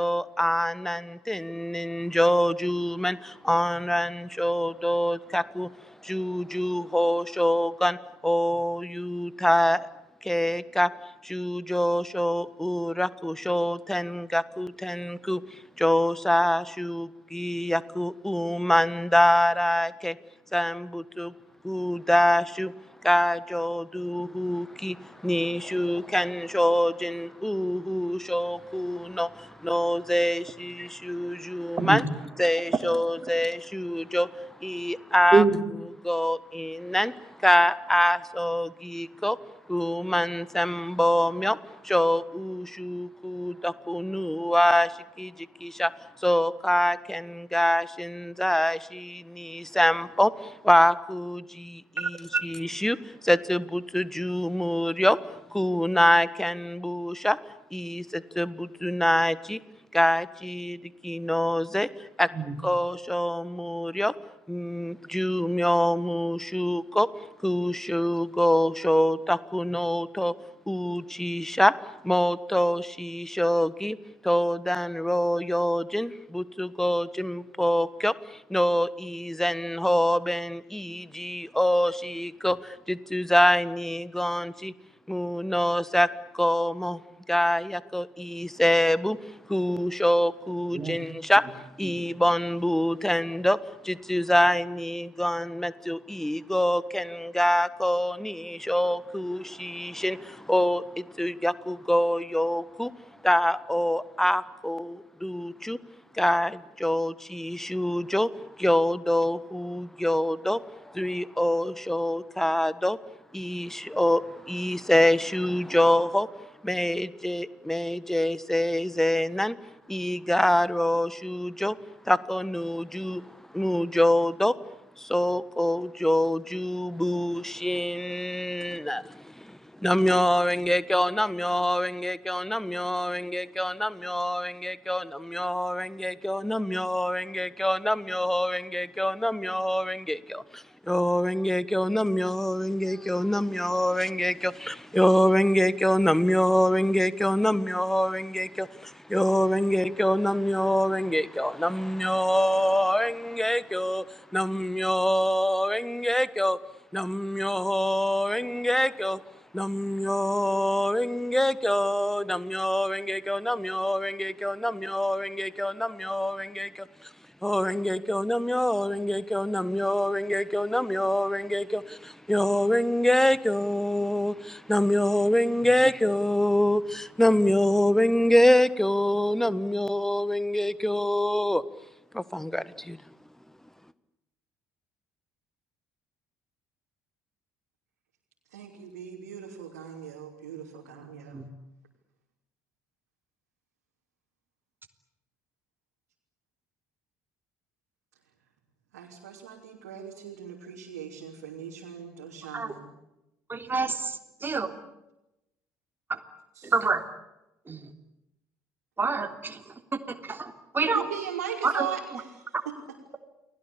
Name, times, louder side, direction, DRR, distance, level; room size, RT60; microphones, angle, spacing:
voice 1, 0.0-5.7 6.0-8.0 8.2-9.9 10.2-10.9 11.2-20.2 20.5-21.3 21.6-22.7 23.0-32.0 32.4-35.4 36.0-39.4 39.7-41.6 41.8-45.9 46.2-53.0 53.2-55.2 55.5-57.4 57.7-59.6 59.9-62.3 62.6-64.1 64.5-67.1 67.4-70.3 70.7-71.7 72.0-74.0 74.2-84.7 85.1-86.1 86.3-87.0 87.3-89.2 89.5-91.4 91.8-93.6 93.8-102.9 103.2-105.8 106.1-108.3 108.6-113.0 113.3-116.3 116.6-119.6 119.9-121.8 122.0-124.5 125.0-154.0 154.3-156.6 156.9-159.2 159.5-167.1 167.4-181.6 182.1-183.0, left 1 dB, 5° left, 17 dB, 1.5 m, -25 dB
voice 2, 52.0-52.4 62.4-62.5 90.7-91.0 91.9-92.0 191.3-191.5 202.5-202.7 203.5-204.7 206.1-206.2 206.6-207.0 207.7-207.8 209.0-209.6 210.2-211.0 211.6-211.9, right 4 dB, 25° right, 6 dB, 3.4 m, -26 dB
voice 3, 188.5-191.4 198.9-202.9 206.5-206.7 210.9-213.0, right 9 dB, 75° right, -2 dB, 3.3 m, -39 dB
30.0 x 21.0 x 8.7 m, 0.92 s
figure-of-eight pair, 50°, 8 cm